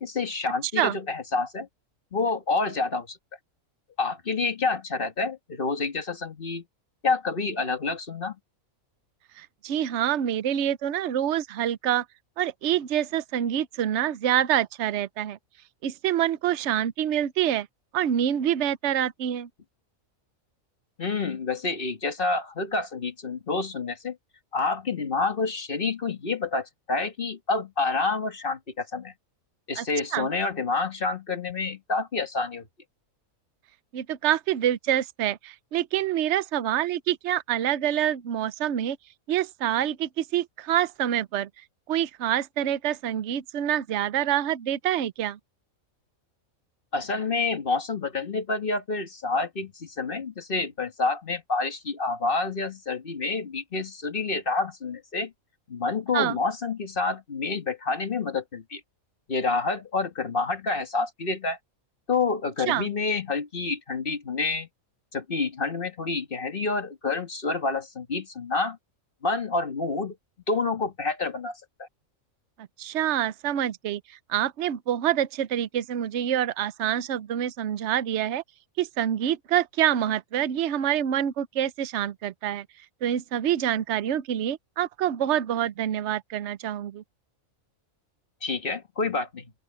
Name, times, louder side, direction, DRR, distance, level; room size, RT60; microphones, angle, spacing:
voice 1, 0.0-1.7 2.1-3.2 4.0-6.6 7.0-8.4 21.0-24.2 24.5-29.1 29.7-32.7 46.9-55.3 55.7-58.8 59.3-61.6 62.1-64.7 65.1-68.8 69.2-70.1 70.5-71.9 88.4-89.5, left 3 dB, 40° left, 1.7 m, -28 dB
voice 2, 9.4-12.1 12.4-15.4 15.8-17.7 17.9-19.5 29.8-29.9 30.1-30.3 33.9-39.0 39.3-41.5 41.9-45.4 56.1-56.4 62.7-62.9 72.8-78.4 78.8-82.7 83.0-87.0, right 11 dB, 60° right, 1.0 m, -26 dB
open air
omnidirectional pair, 1.4 m